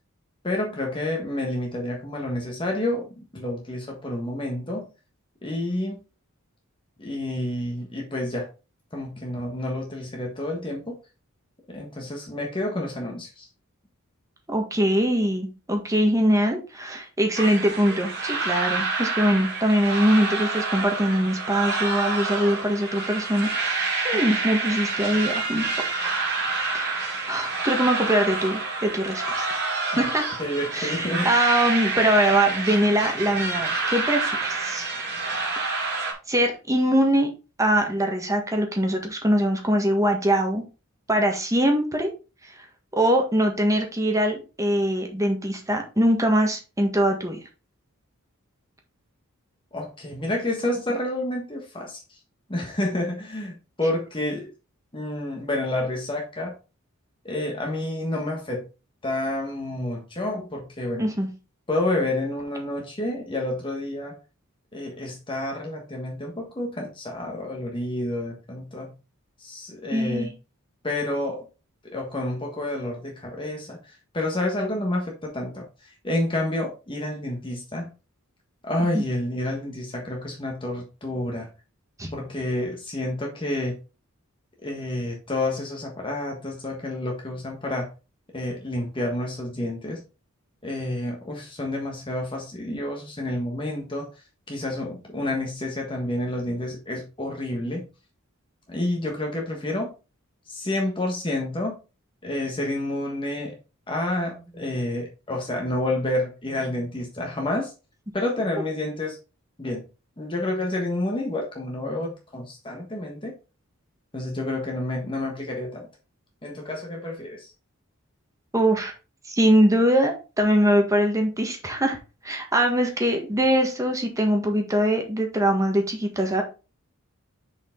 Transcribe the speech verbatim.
pero creo que me limitaría como a lo necesario, lo utilizo por un momento y, y, y pues ya, como que no, no lo utilizaría todo el tiempo. Entonces me quedo con los anuncios. Ok, ok, genial. Excelente punto. Sí, claro. Es que bueno, también en el momento que estés compartiendo un espacio o algo, si algo parece otra persona, mm, me pusiste ahí abajo un poco. Creo que me voy a copiar de tu, de tu respuesta. um, pero ahora va, viene la, la mía. ¿Qué prefieres? ¿Ser inmune a la resaca, lo que nosotros conocemos como ese guayabo, para siempre? ¿O no tener que ir al eh, dentista nunca más en toda tu vida? Ok, mira que esta está realmente fácil. Porque, mm, bueno, la resaca eh, a mí no me afecta mucho porque, bueno, Ujú. puedo beber en una noche y al otro día eh, estar relativamente un poco cansado, dolorido, de pronto, s- eh, pero, o con un poco de dolor de cabeza, pero ¿sabes algo? No me afecta tanto. En cambio, ir al dentista. Ujú. Ay, el ir al dentista creo que es una tortura, porque siento que eh, todos esos aparatos, todo que- lo que usan para eh, limpiar nuestros dientes, eh, uf, son demasiado fastidiosos en el momento. Quizás u- una anestesia también en los dientes es horrible. Y yo creo que prefiero cien por ciento eh, ser inmune a, eh, o sea, no volver a ir al dentista jamás, pero tener mis dientes bien. Yo creo que al ser inmune, igual como no bebo constantemente, entonces yo creo que no me, no me aplicaría tanto. En tu caso, ¿qué prefieres? Uf, sin duda, también me voy para el dentista. Además que de esto sí tengo un poquito de, de traumas de chiquita, ¿sabes?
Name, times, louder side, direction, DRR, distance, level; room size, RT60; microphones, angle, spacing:
voice 1, 0.4-4.8 5.4-6.0 7.0-8.5 8.9-10.9 11.7-13.5 29.9-30.1 30.4-31.3 49.7-52.2 52.5-54.5 54.9-56.6 57.2-58.7 59.0-61.1 61.7-64.2 64.7-68.9 69.4-70.3 70.8-71.4 71.8-77.9 78.6-81.5 82.1-83.8 84.6-87.9 88.3-90.0 90.6-94.1 94.5-97.8 98.7-99.9 100.5-101.8 102.2-103.5 103.9-107.7 108.1-109.2 109.6-109.8 110.2-113.3 114.1-115.9 116.4-117.5, left 1 dB, 25° left, 0 dB, 1.4 m, -29 dB
voice 2, 14.5-25.7 26.0-26.2 26.7-30.2 30.7-34.8 36.3-37.3 37.6-40.6 41.1-42.1 42.9-47.4 61.0-61.3 69.9-70.3 78.9-79.0 82.0-82.1 118.5-118.9 119.3-122.0 122.2-126.4, equal, 15° right, 3 dB, 1.6 m, -22 dB
sound 1, 17.3-36.1, right 3 dB, 50° right, 2.3 m, -28 dB
6.6 x 5.2 x 3.8 m, 0.31 s
head